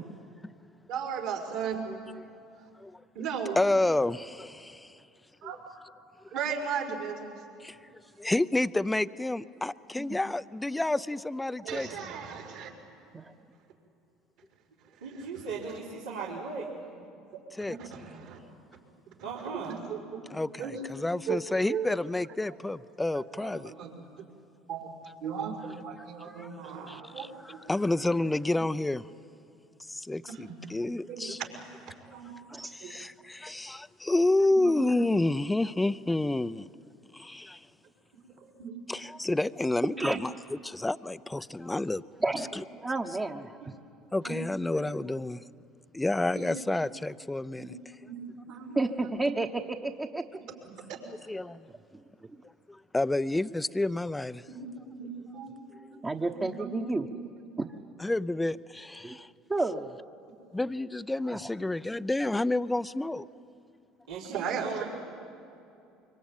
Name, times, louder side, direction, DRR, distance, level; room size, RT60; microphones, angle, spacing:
voice 1, 0.9-1.8 3.1-3.6 5.4-5.6 6.3-7.3 11.6-12.7 15.2-15.4 17.7-18.4 19.4-20.0 20.6-20.8 21.2-21.9 22.5-22.6 23.1-23.9 24.7-24.9 25.2-27.6 27.9-28.1 28.6-28.7 30.3-30.6 31.1-31.6 32.1-32.3 32.8-33.0 34.5-35.3 38.4-38.7 39.9-40.2 44.2-44.3 44.8-45.0 46.4-46.5 47.6-47.7 48.0-49.3 50.6-51.0 54.5-56.0 56.3-57.4 64.3-64.8, right 7 dB, 70° right, 1 dB, 5.3 m, -37 dB
voice 2, 3.6-4.9 7.6-7.8 8.2-11.9 17.6-17.8 20.3-20.5 20.9-23.7 26.4-26.5 26.9-27.3 27.7-29.0 29.9-31.4 32.7-36.7 37.1-37.6 38.9-42.0 42.5-42.6 44.1-45.4 45.9-47.7 51.3-51.6 52.9-54.4 58.0-59.3 60.5-63.2, left 2 dB, 10° left, 14 dB, 0.7 m, -29 dB
voice 3, 15.0-16.9 19.2-19.8 26.3-27.0 64.1-64.8, right 4 dB, 90° right, -5 dB, 3.5 m, -38 dB
voice 4, 42.8-43.8 48.7-50.2 56.0-57.1 57.6-57.7 59.0-59.2 59.5-59.9 61.3-61.4, right 2 dB, 20° right, 1 dB, 1.2 m, -30 dB
25.0 x 24.0 x 9.2 m, 2.6 s
hypercardioid pair, 75°, 0 cm